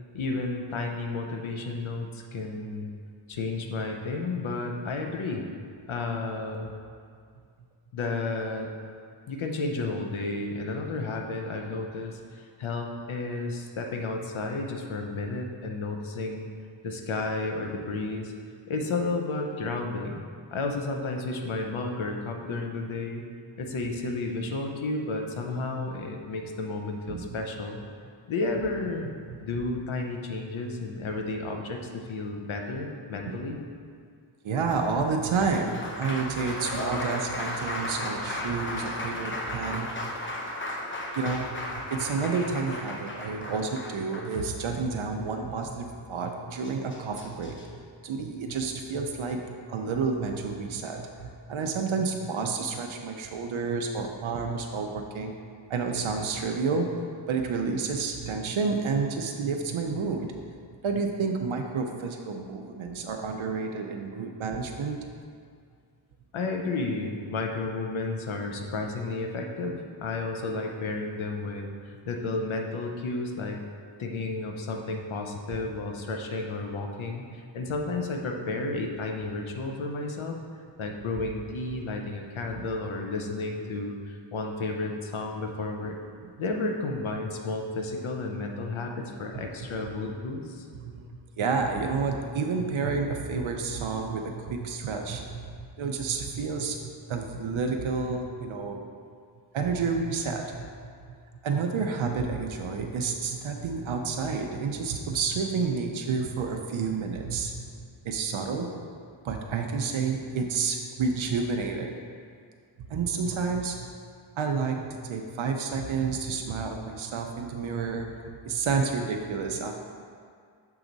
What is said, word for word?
Even tiny motivation notes can change my thing, but I agree. Uh, that you can change your whole day. And another habit I've noticed help is stepping outside just for a minute and noticing the sky or the breeze. It's subtle but grounding. I also sometimes switch my mug or cup during the day. It's a silly visual cue, but somehow it makes the moment feel special. Do you ever do tiny changes in everyday objects to feel better mentally? Yeah, all the time. I rotate small desk items like shoes, a favorite pen. You know, it's another tiny habit I also do is jotting down one positive thought during a coffee break. To me, it just feels like a little mental reset. And I sometimes pause to stretch my shoulders or arms while working. I know it sounds trivial, but it releases tension and just lifts my mood. How do you think micro physical movements are underrated in mood management? I agree. Micro movements are surprisingly effective. I also like pairing them with little mental cues like thinking of something positive while stretching or walking. And sometimes I prepare a tiny ritual for myself, like brewing tea, lighting a candle, or listening to one favorite song before work. Do you ever combine small physical and mental habits for extra mood boosts? Yeah, you know what? Even pairing a favorite song with a quick stretch, you know, just feels a little, you know, energy reset. Another habit I enjoy is stepping outside and just observing nature for a few minutes. It's subtle, but I can say it's rejuvenating. And sometimes I like to take five seconds to smile at myself in the mirror. It sounds ridiculous, huh?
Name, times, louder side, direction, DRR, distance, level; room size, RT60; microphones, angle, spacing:
voice 1, 0.1-2.9 3.3-5.4 5.9-6.7 7.9-8.7 9.3-16.5 16.8-18.3 18.7-20.2 20.5-23.3 23.6-27.8 28.3-29.1 29.4-33.6 66.3-73.6 74.0-80.4 80.8-86.0 86.4-90.7, left 3 dB, 80° left, 2 dB, 0.8 m, -32 dB
voice 2, 34.4-40.1 41.2-41.6 41.9-47.6 48.0-55.3 55.7-60.3 60.8-65.0 82.6-82.7 90.8-91.0 91.4-95.5 95.8-98.9 99.5-100.7 101.4-107.6 108.0-108.7 109.2-112.0 112.9-113.8 114.4-119.7, right 4 dB, 80° right, 3 dB, 0.6 m, -30 dB
Applause, 34.6-44.9 46.3-46.4 46.6-47.7, left 1 dB, 25° left, 0.7 m, -35 dB
7.1 x 4.9 x 3.9 m, 2.2 s
wide cardioid pair, 110°, 47 cm